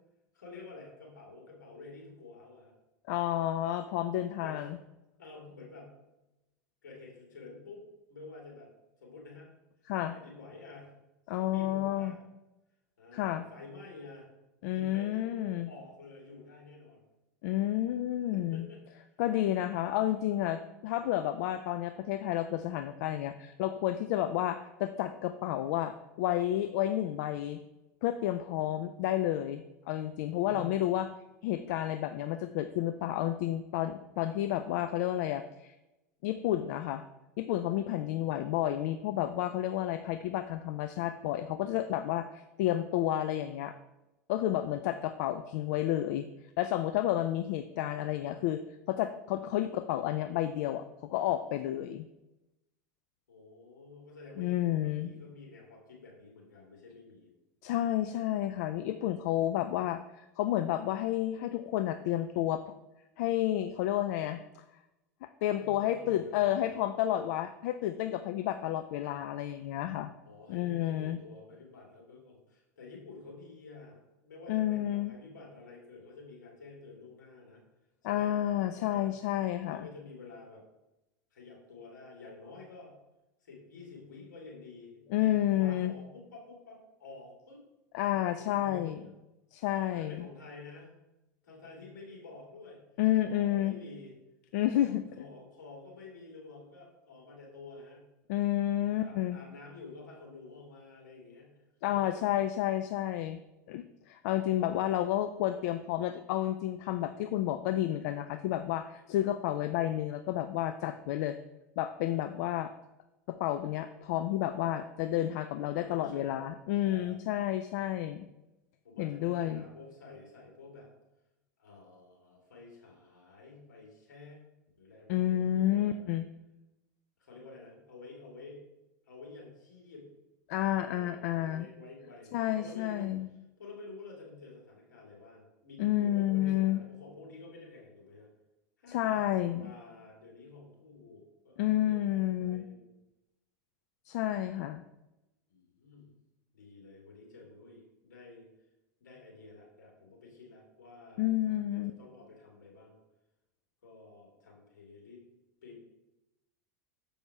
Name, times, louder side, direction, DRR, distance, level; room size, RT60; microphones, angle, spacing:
voice 1, 0.3-2.8 4.4-4.7 5.2-6.0 6.8-7.8 8.1-8.7 9.0-9.6 10.1-11.0 11.4-12.2 13.0-14.3 14.7-17.0 18.3-18.8 30.4-31.0 53.3-57.3 65.6-66.8 70.2-77.6 78.1-79.1 79.6-80.6 81.3-83.0 83.4-87.6 88.2-89.1 89.9-90.9 91.4-92.9 93.2-94.1 94.7-98.1 99.0-102.1 115.7-117.2 118.8-120.9 121.6-124.4 124.7-126.0 127.2-128.6 129.1-130.1 130.8-133.1 133.6-138.3 138.8-142.9 145.5-146.1 146.5-148.5 149.0-153.0 153.8-155.2 155.6-155.8, left 3 dB, 80° left, -1 dB, 2.6 m, -50 dB
voice 2, 3.1-4.8 9.9-10.2 11.3-12.2 13.1-13.5 14.6-15.7 17.4-18.7 19.2-27.6 28.0-31.1 31.4-35.7 36.2-37.0 37.4-43.7 44.3-46.3 46.6-48.6 48.9-50.8 51.1-52.1 54.4-55.1 57.6-62.6 63.2-64.6 65.2-70.1 70.5-71.2 74.5-75.1 78.0-79.9 85.1-85.9 87.9-89.0 89.5-90.3 93.0-93.8 94.5-95.0 98.3-99.4 101.8-103.4 103.7-111.4 111.8-112.7 113.3-118.3 119.0-119.6 125.1-126.3 130.5-131.7 132.3-133.3 135.8-136.8 138.9-139.7 141.6-142.7 144.1-144.8 151.2-151.9, left 13 dB, 65° left, 10 dB, 0.4 m, -31 dB
6.9 x 5.4 x 4.8 m, 0.96 s
hypercardioid pair, 95°, 10 cm